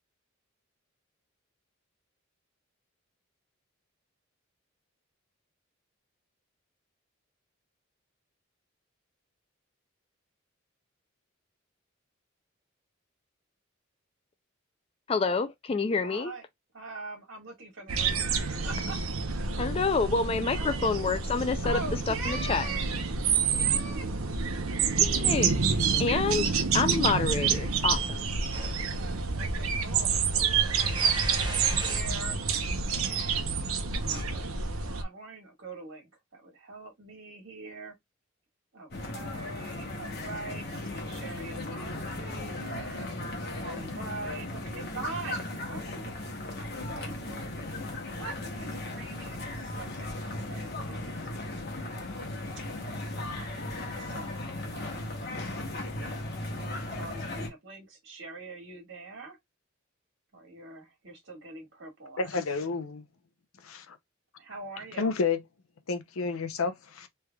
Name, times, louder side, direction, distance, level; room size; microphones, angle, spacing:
voice 1, 15.1-16.3 19.6-22.7 25.0-25.6 26.0-28.3, left 4 dB, 30° left, 0.3 m, -28 dB
voice 2, 16.0-16.4 16.7-18.3 18.6-19.0 19.5-19.7 20.5-20.8 21.6-23.0 23.4-24.1 24.5-24.6 28.7-32.6 32.9-33.5 34.0-37.9 38.7-43.1 43.6-46.1 46.6-47.6 48.2-51.2 53.1-53.6 54.0-55.9 56.4-59.4 60.3-62.3 64.4-65.1, right 3 dB, 60° right, 1.9 m, -43 dB
sound 1, 17.9-35.0, right 5 dB, 85° right, 0.7 m, -28 dB
sound 2, 28.5-34.2, right 2 dB, 20° right, 1.3 m, -41 dB
sound 3, 38.9-57.5, left 2 dB, 50° left, 1.1 m, -37 dB
voice 3, 62.2-63.0 63.6-64.0 65.0-65.4 65.9-67.1, left 4 dB, 80° left, 0.6 m, -30 dB
3.3 x 3.3 x 2.2 m
head